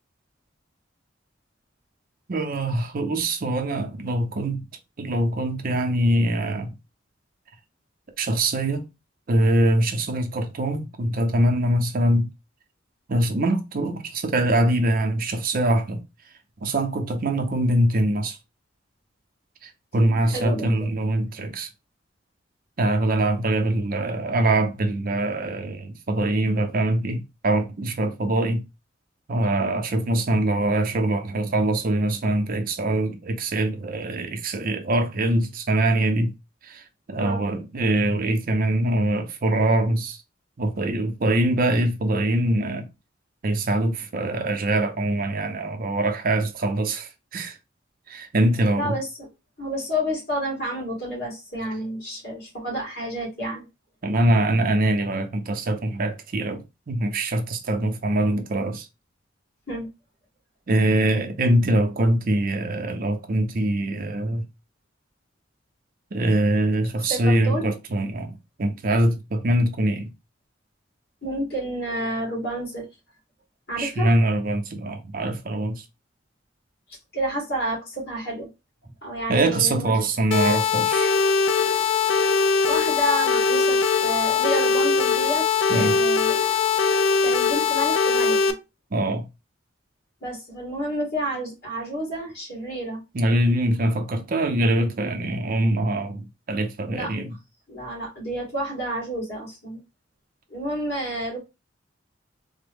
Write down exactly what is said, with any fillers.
آه، بص هو أنا لو كنت لو كنت يعني آه، شخصية آه، مش شخصية الكرتون كنت أتمنى مثلا. بس ما أنا كنت بقول شخصيات عديدة يعني مش شخصية واحدة. مثلا كنت أتمنى أكون بنتين مثلا، يكون معايا حلوة سيادة الأفكار. الوينتريكس. يعني أقدر ألعب بقى بال ألعب بالفضائيين بقى، فاهم إيه؟ أحاول كل شوية فضائي. آه، أشوف مثلا لو ورايا شغل ولا حاجة أخلصه بيه مثلا بإكس آر إكس إل إكس آر إل ثمانية دي. أو اه إيه وإيه كمان فور أرمز. الفضائيين بقى إيه الفضائيين آه، هيساعدوك في أشغالك عموما يعني، أو لو وراك حاجة تخلصها. أنت لا، لو بس هو بس هو بيستخدم في عمل بطولي بس، يعني مش مش في قضاء حاجات يعني. أما أنا أنا أناني بقى كنت أستخدم حاجات كتير أوي، مش شرط أستخدمه في أعمال البطولة بس. هم. إيه أنت لو كنت لو كنت آه، آه، في شخصية كرتون كرتون آه، كنت عايزة تتمنى تكوني إيه؟ ممكن آه، روبانزل. عارفها اشمعنى رابنزل؟ اه عارف رابنزل. كده، حاسة قصتها حلوة. أو ايه يعني قصتها واحد اصلا؟ ما اعرفهاش. واحدة محبوسة في هي روبانزل ديت اه. آه، كانت بنت ملك وملكة. اه. بس فالمهم في عج- عجوزة شريرة. هذه دي يمكن أنا فكرتها جربتها يعني أمها خالتها لا تقريبا. لا لا، ديت واحدة عجوزة أصلا. المهم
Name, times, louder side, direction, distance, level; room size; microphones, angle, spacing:
voice 1, 2.3-4.6 5.0-6.7 8.2-8.9 9.3-12.3 13.1-16.0 16.6-18.4 19.6-21.7 22.8-28.6 29.3-36.3 36.6-36.8 37.1-40.2 40.6-42.9 43.4-47.6 48.1-49.0 54.0-58.9 60.7-64.5 66.1-70.1 73.8-75.8 79.3-81.1 85.7-86.0 88.9-89.3 93.1-97.3, right 1 dB, 50° right, 0.5 m, -23 dB
voice 2, 20.0-21.0 37.2-37.4 48.7-49.3 49.6-53.6 59.7-59.9 66.9-67.7 71.2-72.9 73.7-74.1 77.1-78.5 79.0-79.9 82.7-86.4 87.2-88.5 90.2-93.0 96.9-97.1 97.7-99.8 100.5-101.4, right 1 dB, 55° left, 2.0 m, -30 dB
sound 1, 80.3-88.5, left 5 dB, 80° left, 0.5 m, -21 dB
3.4 x 2.1 x 3.4 m
head